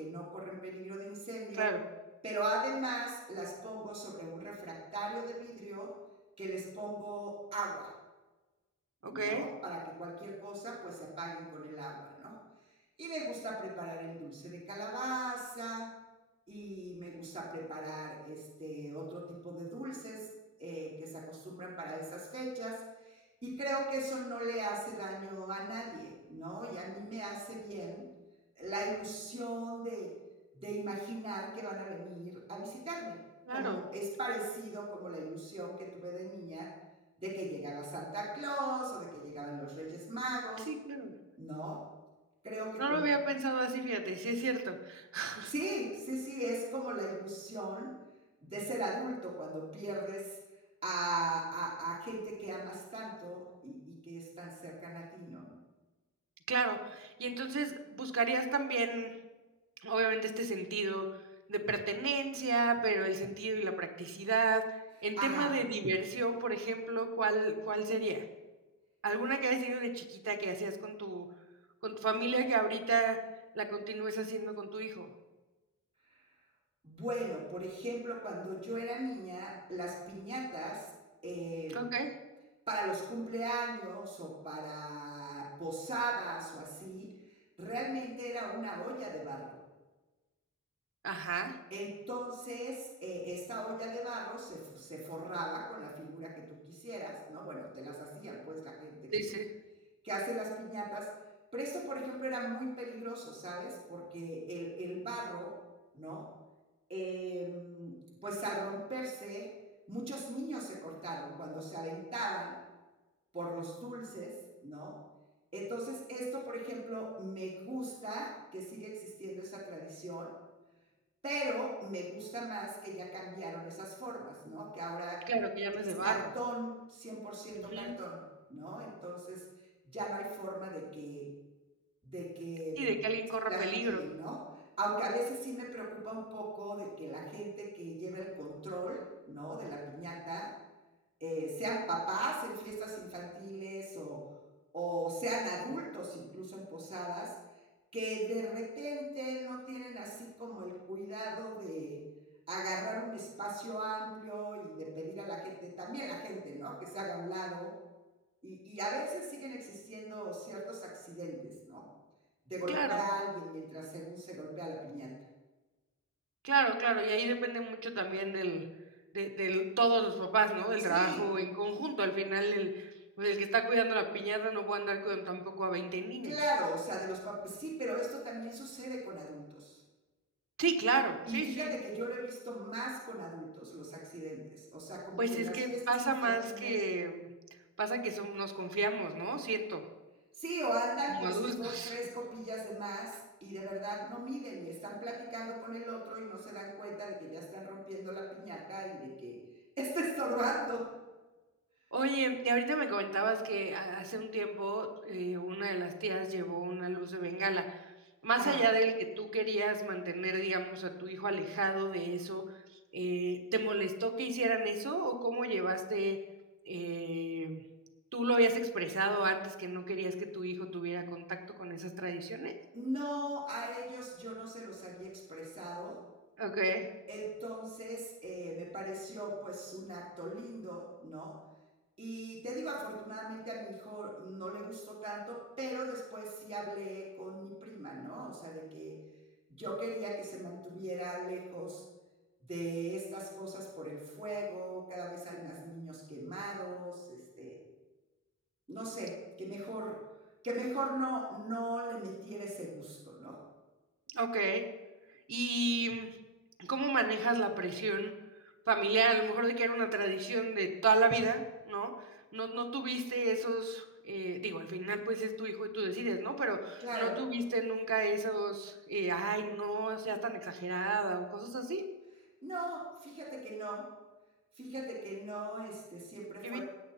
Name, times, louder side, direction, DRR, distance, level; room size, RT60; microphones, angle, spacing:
voice 1, 0.0-1.7 2.2-5.9 6.4-7.9 9.1-12.4 13.0-15.9 16.5-20.2 20.6-22.8 23.1-28.1 28.6-30.1 30.5-33.1 33.5-36.7 37.2-40.7 41.4-41.8 42.4-43.0 45.4-47.9 48.4-50.4 50.8-53.8 54.1-55.6 65.2-65.5 76.8-80.8 81.2-81.8 82.7-87.1 87.6-89.5 91.7-96.3 96.7-99.3 100.0-101.1 101.5-105.5 105.9-106.3 106.9-107.9 108.2-109.5 109.9-112.5 113.3-114.3 114.6-114.9 115.5-120.3 121.2-125.2 126.0-128.2 128.5-129.4 129.9-131.2 132.0-133.0 133.5-134.4 134.8-139.0 139.3-140.5 141.2-144.2 144.7-147.3 147.9-152.0 152.5-157.7 158.4-161.9 162.4-165.1 170.9-171.3 176.2-179.8 181.3-186.8 190.4-199.4 199.8-200.9 208.4-208.6 222.7-226.0 227.1-231.3 232.0-238.9 239.6-241.8 242.5-247.6 248.7-249.1 249.4-250.0 250.4-253.4 266.8-267.2 272.4-273.8 274.6-276.6, right 1 dB, 30° right, -5 dB, 3.0 m, -39 dB
voice 2, 9.0-9.5 33.4-33.8 40.7-41.1 42.8-45.5 56.5-59.1 59.8-61.1 61.5-64.6 65.0-68.2 69.0-71.3 71.8-73.2 73.5-75.1 81.7-82.1 91.0-91.6 99.1-99.5 125.3-126.1 127.6-127.9 132.8-134.0 162.7-163.0 166.4-168.6 169.1-176.3 180.6-181.7 185.2-187.3 187.8-189.8 191.1-191.9 201.9-207.8 208.2-212.4 212.9-216.2 216.7-217.6 218.1-221.2 221.6-222.5 226.4-226.9 254.1-254.6 255.3-256.1 256.6-258.1 258.7-261.9 262.3-271.9 276.4-276.6, right 3 dB, 75° right, 6 dB, 1.3 m, -32 dB
17.5 x 8.4 x 4.4 m, 1.1 s
head